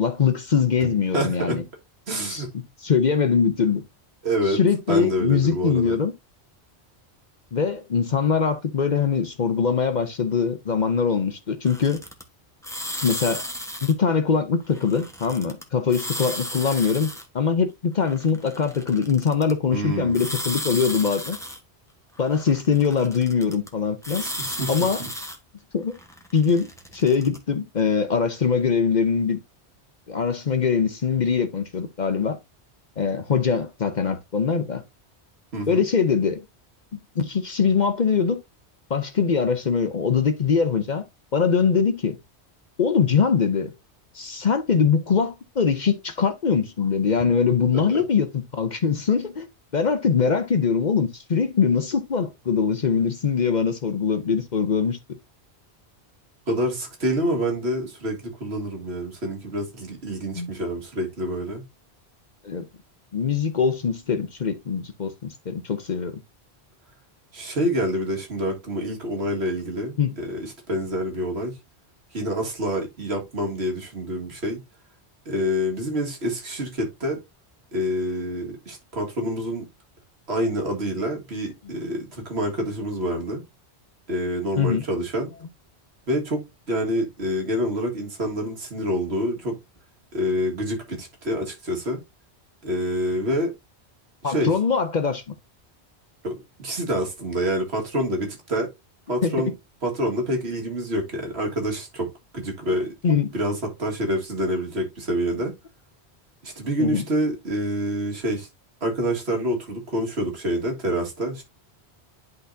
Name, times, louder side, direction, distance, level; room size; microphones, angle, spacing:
voice 1, 0.0-1.6 2.3-2.4 2.8-3.8 4.5-6.1 7.5-12.0 13.0-13.4 13.8-21.4 22.2-24.2 24.7-25.0 25.7-25.9 26.3-26.7 26.9-29.4 30.1-32.4 33.0-34.8 35.7-36.4 36.9-38.4 38.9-41.0 41.3-42.2 42.8-43.7 44.1-48.3 48.5-49.5 49.7-55.0 60.3-60.5 62.4-62.6 63.1-66.2 70.0-70.1 84.6-84.8 94.2-95.2 99.2-99.5 103.0-103.3 106.8-107.0, left 6 dB, 45° left, 0.7 m, -22 dB
voice 2, 1.1-1.6 2.1-2.5 4.2-4.6 4.9-6.0 19.7-20.2 24.2-24.7 25.0-25.1 35.5-35.9 47.2-47.3 56.5-61.6 67.3-71.5 72.1-74.6 75.3-77.2 77.7-79.7 80.3-83.4 84.1-85.3 86.1-89.6 90.1-92.0 92.6-93.5 94.2-94.5 96.2-98.7 99.1-99.5 99.8-102.1 102.3-102.9 103.3-105.5 106.4-108.5 108.8-111.4, equal, 70° right, 2.1 m, -27 dB
sound 1, 11.6-12.2 12.6-13.9 14.7-15.6 15.9-17.3 18.0-19.5 20.1-21.6 22.2-23.7 24.0-25.4 25.9-27.4, equal, 5° left, 1.0 m, -34 dB
11.0 x 4.0 x 2.6 m
omnidirectional pair, 1.1 m